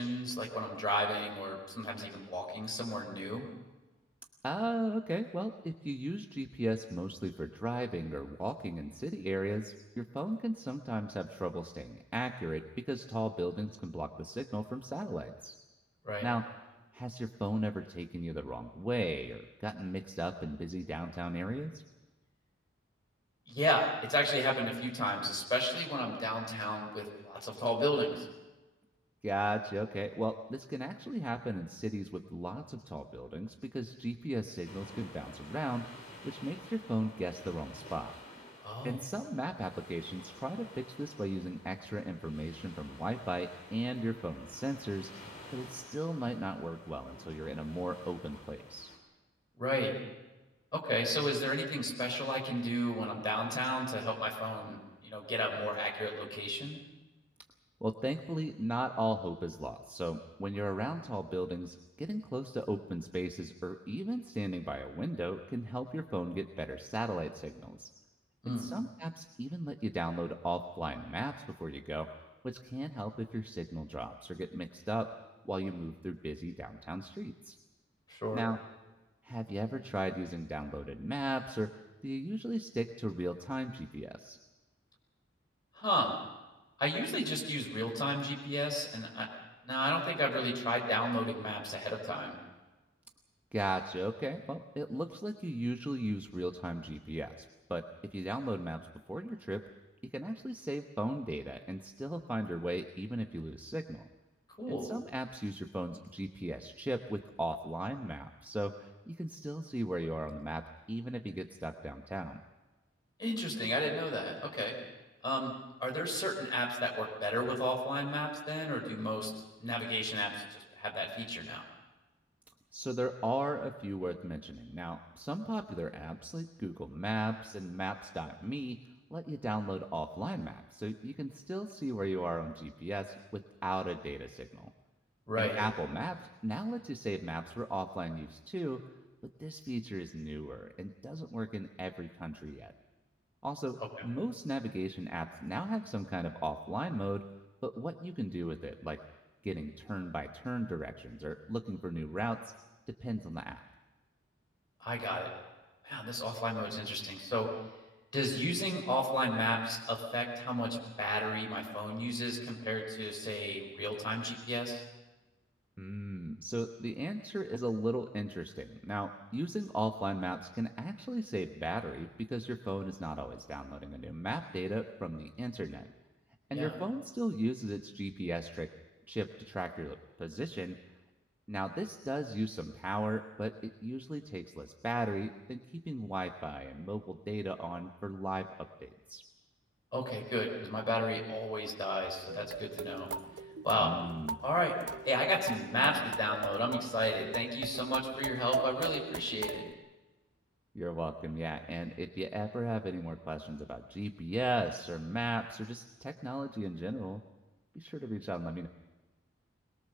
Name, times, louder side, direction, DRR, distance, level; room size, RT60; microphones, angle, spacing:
voice 1, 0.0-3.5 16.0-16.3 23.5-28.3 38.6-39.0 49.6-49.9 50.7-56.8 68.4-68.7 78.1-78.4 85.7-86.1 86.8-89.3 89.6-92.4 104.6-104.9 113.2-114.7 115.2-115.5 115.8-119.3 119.6-121.6 135.3-135.6 144.0-144.1 154.8-155.3 155.8-157.5 158.1-164.8 176.5-176.7 189.9-193.1 193.6-193.9 194.4-194.7 195.0-199.6, equal, 25° left, 3 dB, 4.9 m, -33 dB
voice 2, 4.4-15.5 16.2-16.4 16.9-21.8 29.2-35.9 36.2-38.1 38.8-48.9 57.8-67.9 68.5-72.1 72.4-75.1 75.4-77.6 78.3-78.6 79.2-81.7 82.0-84.4 93.5-97.8 98.1-98.8 99.1-99.6 100.1-104.1 104.7-110.6 110.9-112.4 122.7-128.8 129.1-134.7 135.4-138.8 139.4-142.7 143.4-143.8 144.0-147.2 147.6-149.0 149.4-152.4 153.0-153.6 165.8-175.9 176.5-178.7 179.1-180.8 181.5-185.6 185.9-188.4 188.8-189.2 193.7-194.4 200.7-207.2 207.7-208.7, right 1 dB, 10° right, 4 dB, 0.9 m, -37 dB
sound 1, 34.6-49.0, left 1 dB, 45° left, 4.7 m, -52 dB
sound 2, 192.3-199.7, right 4 dB, 80° right, 0.9 m, -39 dB
22.5 x 21.5 x 6.8 m, 1.1 s
head